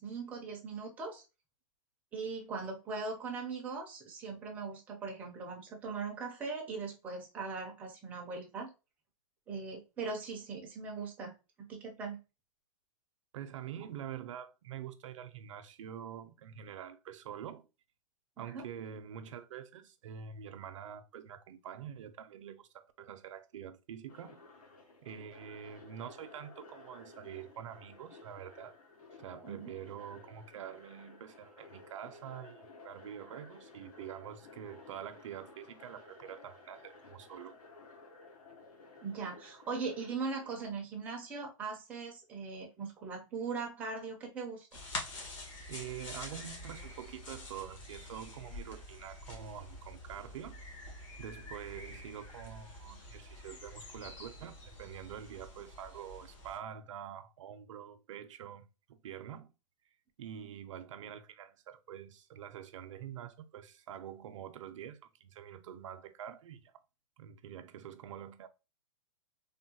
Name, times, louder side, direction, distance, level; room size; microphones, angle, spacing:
voice 1, 0.0-1.2 2.1-8.7 9.5-11.3 11.6-12.2 18.4-18.6 29.4-29.7 39.0-44.7, right 4 dB, 10° right, 0.4 m, -40 dB
voice 2, 13.3-17.7 18.4-24.4 25.0-28.8 29.2-37.6 45.4-50.6 51.2-59.5 60.2-66.7 67.2-68.5, right 9 dB, 60° right, 0.5 m, -46 dB
sound 1, 24.1-40.7, left 3 dB, 80° left, 1.6 m, -55 dB
Leaves Walking Forest Late Afternoon Vienna, 44.7-56.6, left 2 dB, 60° left, 1.2 m, -47 dB
3.4 x 2.1 x 2.7 m
hypercardioid pair, 170°, 18 cm